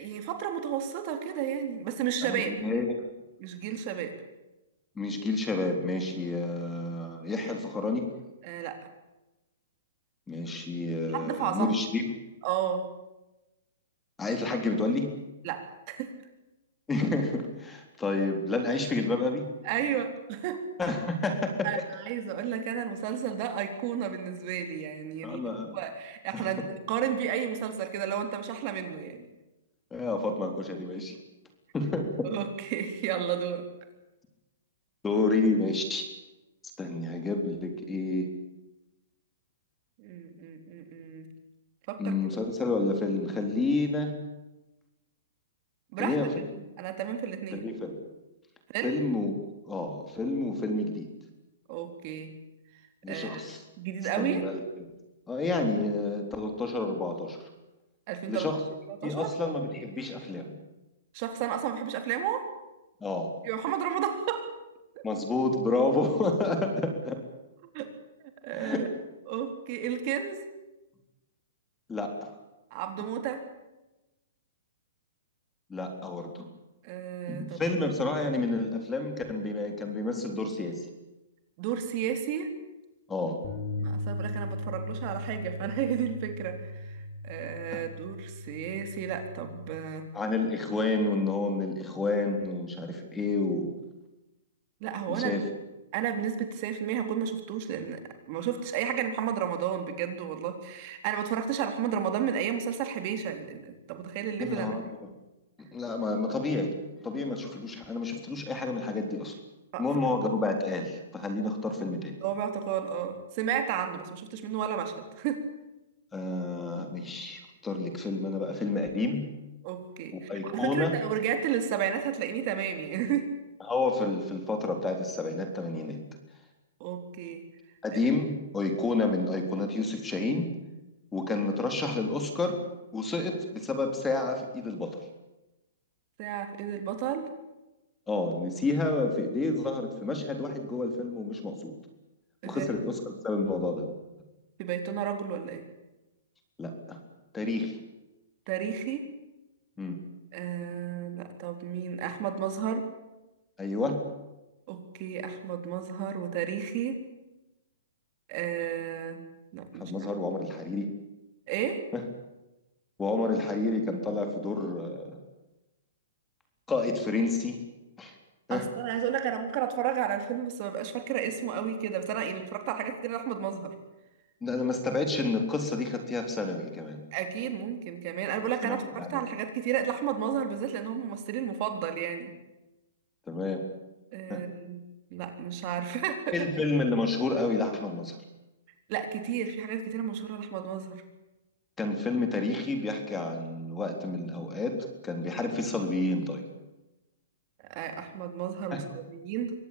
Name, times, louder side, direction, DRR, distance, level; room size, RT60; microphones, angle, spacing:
voice 1, 0.0-2.5 3.4-4.1 8.4-8.8 11.1-11.7 12.4-12.9 15.4-16.1 19.6-20.7 21.6-29.3 32.2-33.7 40.0-41.3 41.9-42.2 45.9-46.2 46.6-47.7 48.7-49.0 51.7-52.4 53.1-54.4 58.1-58.5 59.0-59.3 61.1-62.5 63.4-64.5 65.0-65.1 67.7-67.9 68.2-68.9 69.3-70.4 72.7-73.4 76.8-77.6 81.6-82.5 83.8-90.1 94.8-95.3 95.9-98.0 98.3-104.8 109.7-110.2 112.2-115.4 119.6-123.3 126.8-127.5 127.9-128.0 136.2-137.3 142.4-142.7 144.6-145.7 148.5-149.1 150.3-152.9 154.7-157.0 158.3-159.2 159.5-159.9 161.5-161.8 168.5-173.7 177.1-182.3 184.1-184.8 185.1-186.5 188.9-191.0 197.7-199.5, right 9 dB, 35° right, 6 dB, 3.8 m, -32 dB
voice 2, 2.2-2.9 5.0-8.1 10.3-12.1 14.2-15.1 16.9-19.5 20.8-21.8 25.2-25.8 26.3-26.5 29.9-31.1 31.7-32.3 35.0-36.1 36.8-38.3 42.0-44.1 46.0-46.5 47.5-48.0 48.8-49.3 49.7-51.1 53.0-53.6 54.2-54.9 55.3-57.4 58.3-58.6 59.0-60.5 63.0-63.3 65.0-67.2 68.5-68.8 71.9-72.1 75.7-76.5 77.3-80.8 83.1-83.4 87.7-87.8 90.1-93.7 95.1-95.4 104.4-104.8 105.6-106.7 107.0-109.4 109.8-112.2 116.1-119.3 120.1-121.0 123.6-126.0 127.8-130.5 131.1-132.6 132.9-135.0 138.1-141.7 142.4-143.9 146.6-147.0 147.3-147.7 149.8-150.0 153.6-154.0 159.8-160.9 161.9-162.0 163.0-165.2 166.7-167.6 168.0-168.1 168.5-168.7 174.4-177.0 178.6-179.2 183.3-183.6 184.3-184.4 186.3-188.2 191.8-194.8 195.0-196.4 198.7-198.8, left 2 dB, 10° left, 4 dB, 3.8 m, -30 dB
sound 1, 83.4-89.7, left 1 dB, 35° left, 5.8 m, -37 dB
24.0 x 18.5 x 8.8 m, 0.99 s
hypercardioid pair, 155°, 0 cm